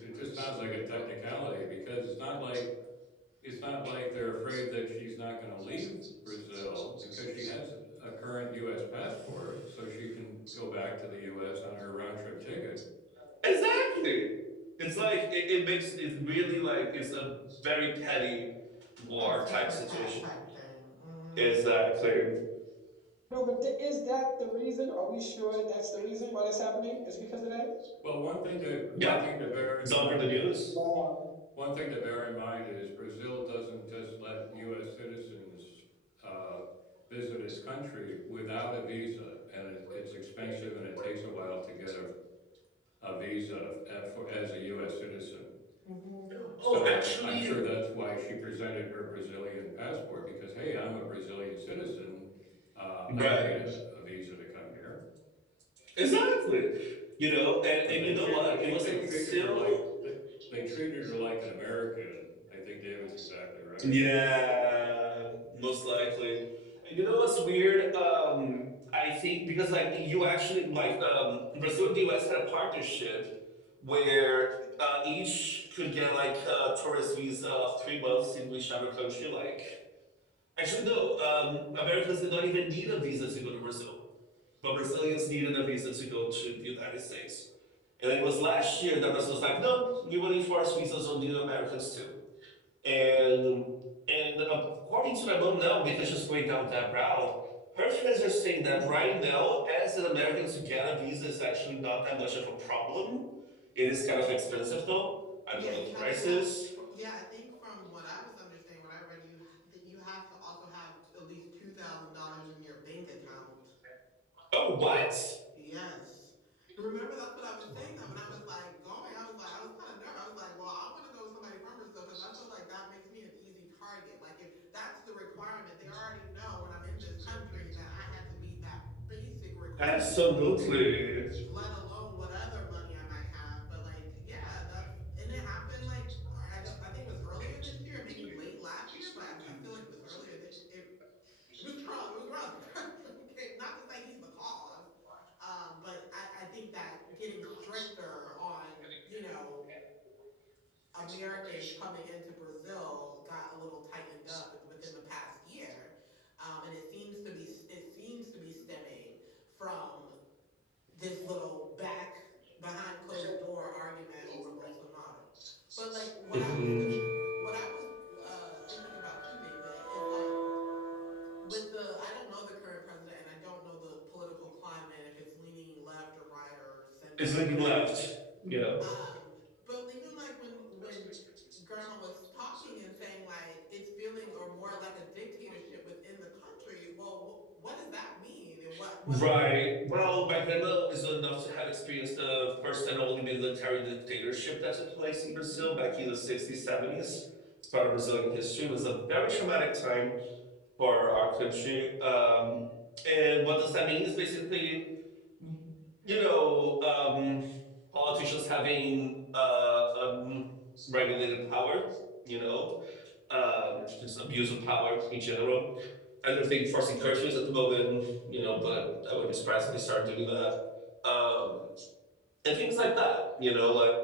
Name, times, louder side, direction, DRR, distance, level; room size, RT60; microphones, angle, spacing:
voice 1, 0.0-2.7 3.4-5.9 6.2-12.8 28.0-30.3 31.6-35.8 36.2-36.6 37.1-42.1 43.0-45.5 46.6-52.3 52.7-55.0 57.9-59.7 60.0-60.1 60.5-63.9, equal, 50° left, -4 dB, 0.9 m, -39 dB
voice 2, 6.3-6.6 7.0-7.5 10.5-10.6 13.2-14.3 14.8-18.5 19.0-20.2 21.4-22.3 28.9-29.2 29.8-30.8 37.5-37.6 39.6-40.0 40.4-40.6 41.0-41.1 46.3-47.6 53.1-53.8 56.0-59.8 60.4-60.5 63.0-63.3 63.8-66.4 66.8-68.6 68.9-73.3 73.8-74.5 74.8-79.8 80.6-84.0 84.6-87.5 88.0-92.1 92.4-92.5 92.8-93.6 94.1-97.3 97.7-103.2 103.8-105.1 105.5-106.6 113.8-113.9 114.5-115.4 122.1-122.2 127.2-127.3 129.8-131.4 137.6-137.7 139.4-139.5 140.5-140.6 141.5-141.6 145.1-145.2 147.7-147.9 151.6-151.7 154.3-154.4 163.2-163.3 164.3-164.7 165.4-166.1 166.3-166.8 171.5-171.6 177.2-178.1 178.4-178.8 188.7-188.8 189.1-197.2 197.7-200.3 200.8-202.6 203.0-204.8 205.4-205.5 206.0-207.6 207.9-210.4 210.8-211.8 212.2-213.0 213.3-215.9 216.2-220.5 221.0-221.9 222.4-223.9, right 1 dB, 75° right, -1 dB, 0.5 m, -31 dB
voice 3, 19.2-21.6 45.8-46.3 64.5-64.7 65.3-65.4 100.7-100.8 105.5-106.5 106.8-113.7 115.5-128.8 129.1-130.1 131.4-136.0 136.3-140.9 141.2-144.8 145.4-149.7 150.9-160.1 160.9-170.3 171.4-178.0 178.8-181.1 181.5-189.2 195.4-196.3, left 1 dB, 15° left, -7 dB, 0.9 m, -46 dB
voice 4, 23.3-27.7 30.7-31.2, right 1 dB, 15° right, -4 dB, 0.6 m, -33 dB
sound 1, 126.0-137.6, right 1 dB, 75° left, 0.9 m, -44 dB
sound 2, 166.2-171.5, equal, 30° right, 0.8 m, -39 dB
2.5 x 2.3 x 3.1 m, 1.1 s
head